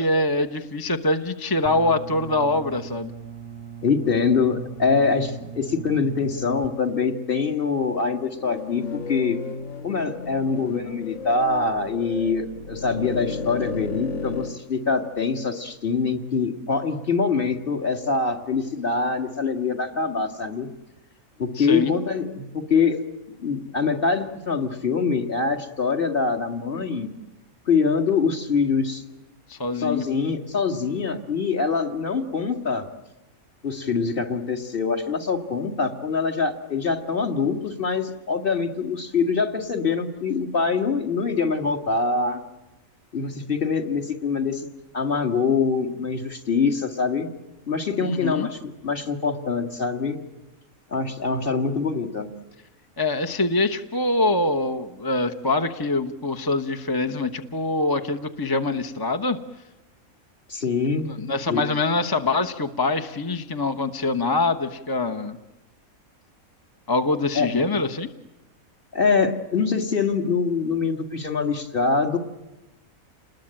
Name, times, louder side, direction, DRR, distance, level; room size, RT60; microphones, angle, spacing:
voice 1, 0.0-3.1 21.5-21.9 29.5-30.1 48.0-48.5 53.0-59.4 61.0-65.4 66.9-68.1, left 2 dB, 20° left, 7 dB, 0.9 m, -24 dB
sound 1, 1.6-6.6, right 8 dB, 20° right, 1.0 m, -39 dB
voice 2, 3.8-9.4 9.8-20.7 21.4-23.0 23.4-27.1 27.7-29.0 29.8-32.9 33.6-42.4 43.1-44.7 44.9-47.3 47.7-50.2 50.9-52.3 60.5-61.1 61.5-61.6 67.3-67.5 68.9-72.2, left 4 dB, 40° left, 4 dB, 2.1 m, -24 dB
sound 2, 8.3-14.5, left 4 dB, 55° left, 2.0 m, -34 dB
29.5 x 21.0 x 8.8 m, 1.1 s
omnidirectional pair, 1.5 m